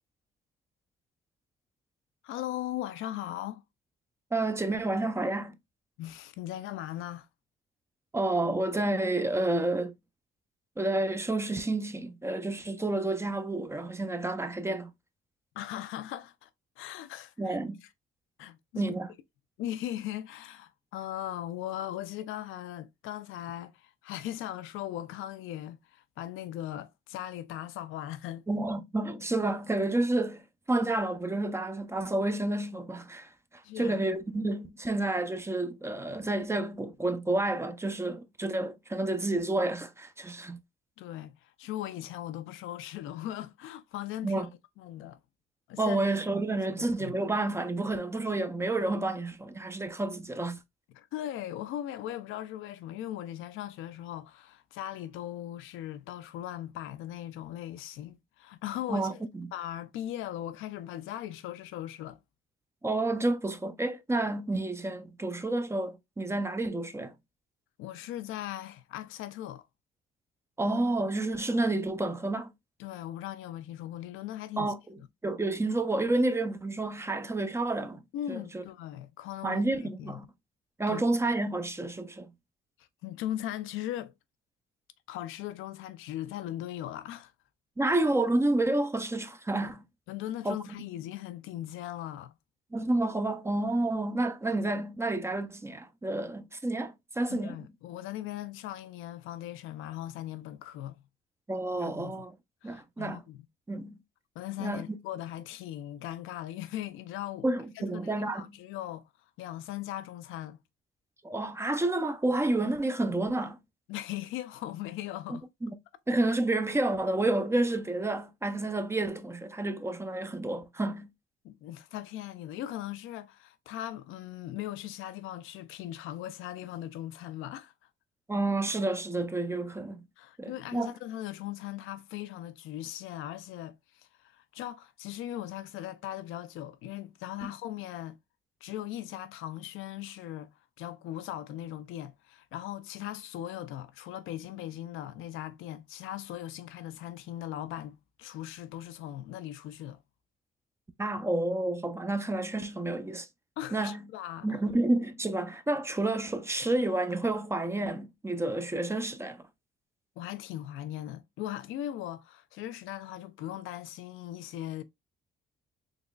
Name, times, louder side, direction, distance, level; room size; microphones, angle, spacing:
voice 1, 2.2-3.6 6.0-7.3 15.6-16.5 16.8-17.6 18.4-18.9 19.6-28.4 33.6-34.0 41.0-44.5 44.8-45.2 45.7-46.0 46.7-47.2 50.9-59.1 59.5-62.2 67.8-69.6 72.8-74.7 78.1-80.2 80.9-81.0 83.0-84.1 85.1-87.3 90.1-92.3 97.3-101.0 101.8-102.2 102.6-103.5 104.4-107.5 107.8-109.0 109.4-110.6 113.9-115.4 121.4-127.7 130.2-138.2 138.6-140.5 140.8-150.0 153.6-154.5 160.2-164.8, left 12 dB, 90° left, 0.4 m, -39 dB
voice 2, 4.3-5.6 8.1-9.9 10.8-14.9 17.4-17.8 18.8-19.1 28.5-30.4 30.7-33.3 33.8-40.6 44.2-44.5 45.8-50.6 58.9-59.5 62.8-67.1 70.6-72.5 74.6-78.0 78.3-78.6 79.4-80.2 80.8-82.3 87.8-89.8 90.4-90.9 92.7-97.7 101.5-102.3 102.6-103.2 103.7-104.0 104.6-105.0 107.4-108.5 111.2-113.6 115.3-115.8 116.1-121.1 128.3-130.0 130.4-130.9 137.4-137.5 151.0-153.3 153.7-154.0 154.4-159.4, right 2 dB, 15° right, 0.4 m, -30 dB
3.9 x 3.0 x 2.2 m
cardioid pair, 90°, 20 cm